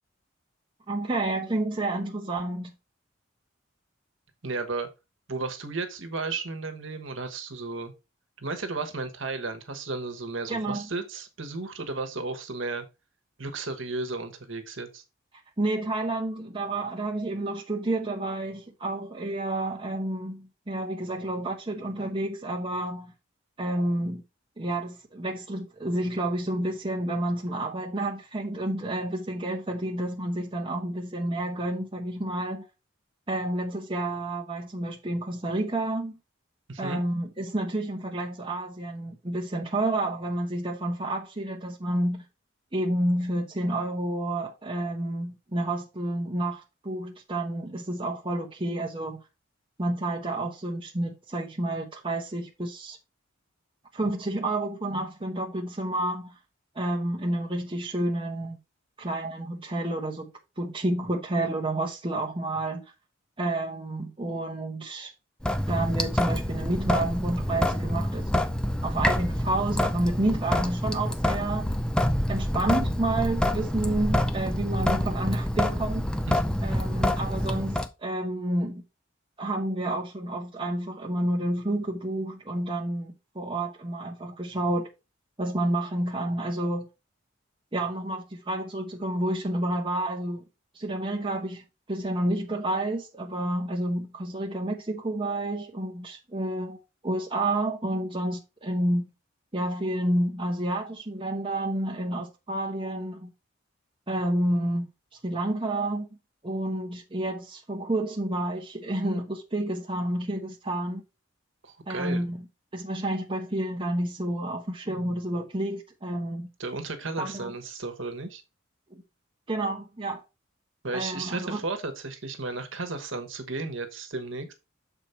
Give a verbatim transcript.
Okay, ja, klingt sehr interessant. Nee, aber wo warst du jetzt überall schon in deinem Leben? Oder hast du so, du meinst ja, du warst mal in Thailand. Hast du dann so mehr so Genau. Hostels besucht oder warst du auch so mehr luxuriöser unterwegs jetzt? Nee, Thailand, da war, da habe ich eben noch studiert, da war ich auch eher, ähm, ja, wie gesagt, low budget unterwegs, aber ähm, ja, das wechselt sich, glaube ich, so ein bisschen, wenn man zum Arbeiten anfängt und äh, ein bisschen Geld verdient, dass man sich dann auch ein bisschen mehr gönnt, sag ich mal. Ähm, letztes Jahr war ich zum Beispiel in Costa Rica. Mhm. Ähm, ist natürlich im Vergleich zu Asien ein bisschen teurer, aber wenn man sich davon verabschiedet, dass man eben für zehn Euro ähm, eine Hostelnacht bucht, dann ist es auch voll okay. Also man zahlt da auch so im Schnitt, sage ich mal, dreißig bis fünfzig Euro pro Nacht für ein Doppelzimmer ähm, in einem richtig schönen kleinen Hotel oder so Boutique-Hotel oder Hostel auch mal. Ähm, und da haben wir zum Beispiel eine Mietwagen-Rundreise gemacht, also auf eigene Faust, aber mit Mietwagen ist schon auch sehr entspannt, mal zu wissen, äh, wie man von A nach B kommt. Ähm, aber sonst ähm, haben wir auch schon oft einfach immer nur den Flug gebucht und dann vor Ort immer einfach geschaut, was man machen kann. Also ja, um nochmal auf die Frage zurückzukommen, wo ich schon überall war. Also Südamerika habe ich bisher noch nicht bereist, aber also Costa Rica, Mexiko war ich und äh, U S A und sonst in ja, vielen asiatischen Ländern, in Australien, ähm, Sri Lanka und jetzt vor kurzem war ich in Usbekistan und Kirgisistan. Oh, geil. Ähm, ist wahrscheinlich bei vielen gar nicht so auf dem Schirm, wo das überhaupt liegt. Ähm, Der unter Kasachstan ist es doch, oder nicht? genau, ja. Weil ich, Ähm, ich hatte also vor, tatsächlich mal nach Kasachstan zu gehen, jetzt demnächst.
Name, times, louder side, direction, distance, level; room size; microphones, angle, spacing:
voice 1, 0.9-2.7 10.5-10.9 15.6-23.1 23.6-24.2 24.6-32.6 33.3-36.2 36.8-42.3 42.7-49.2 49.8-53.0 53.9-56.4 56.7-58.6 59.0-60.3 60.6-62.8 63.4-65.1 65.7-68.4 68.8-71.7 72.3-76.0 76.6-78.8 79.4-84.9 85.4-86.9 87.7-90.4 90.7-96.8 97.0-99.1 99.5-103.3 104.1-104.9 105.2-106.1 106.4-111.0 111.9-112.4 112.7-116.5 117.2-117.5 118.9-119.0 119.5-120.2 120.9-121.6, right 1 dB, 25° right, 0.9 m, -30 dB
voice 2, 4.4-4.9 5.3-7.9 8.4-12.9 13.4-15.0 36.7-37.0 76.3-76.4 111.6-112.3 116.6-118.4 120.8-124.5, right 3 dB, 70° right, 1.3 m, -34 dB
Sink (filling or washing) / Drip, 65.4-77.9, left 1 dB, 5° left, 0.4 m, -27 dB
6.8 x 4.5 x 4.4 m
head